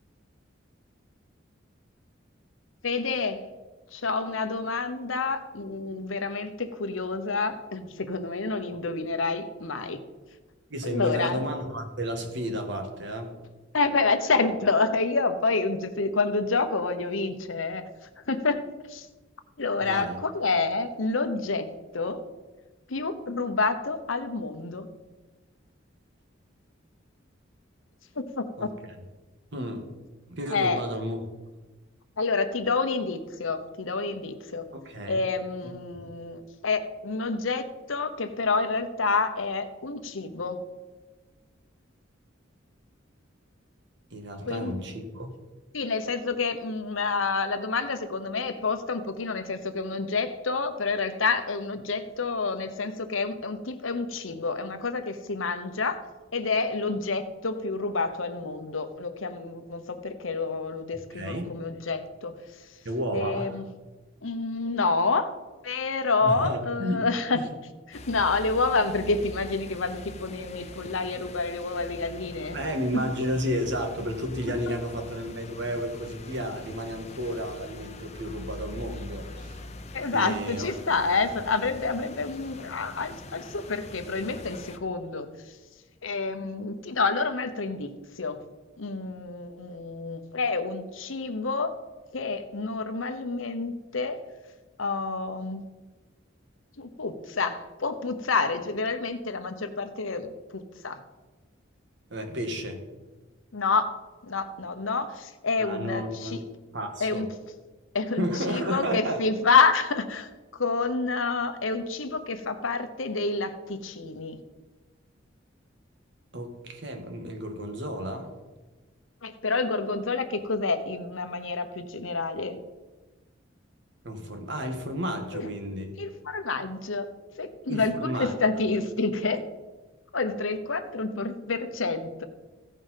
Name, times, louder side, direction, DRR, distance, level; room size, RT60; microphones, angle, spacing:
voice 1, 2.8-3.4 3.9-10.0 10.8-11.4 13.7-17.8 18.3-18.6 18.9-19.1 19.6-21.7 21.9-22.2 22.9-24.9 28.3-28.7 30.5-30.8 32.2-34.7 35.1-40.6 44.5-44.8 45.7-56.0 56.3-62.3 63.1-63.6 64.2-65.3 65.6-67.4 67.9-72.6 72.9-73.0 74.7-74.8 79.9-85.3 86.0-87.9 88.2-88.4 88.8-91.7 92.1-94.2 94.8-95.6 96.8-101.0 103.5-103.9 104.2-106.4 107.0-107.3 107.9-114.4 119.2-122.6 125.3-125.5 126.0-127.1 127.4-129.4 130.1-132.3, left 4 dB, 90° left, 9 dB, 1.0 m, -28 dB
voice 2, 10.7-13.4 19.8-20.2 28.6-28.7 29.5-29.9 30.3-31.2 34.7-35.2 35.6-36.1 44.1-45.3 61.1-61.6 62.8-63.6 66.2-67.0 67.3-67.4 72.5-79.6 80.1-80.7 102.1-102.8 105.6-106.4 106.7-107.2 108.2-109.2 116.3-118.3 124.0-125.9 127.7-128.3, equal, 65° right, 5 dB, 1.7 m, -32 dB
sound 1, 67.9-84.8, left 2 dB, 35° left, 0.8 m, -43 dB
15.5 x 5.5 x 5.7 m, 1.2 s
head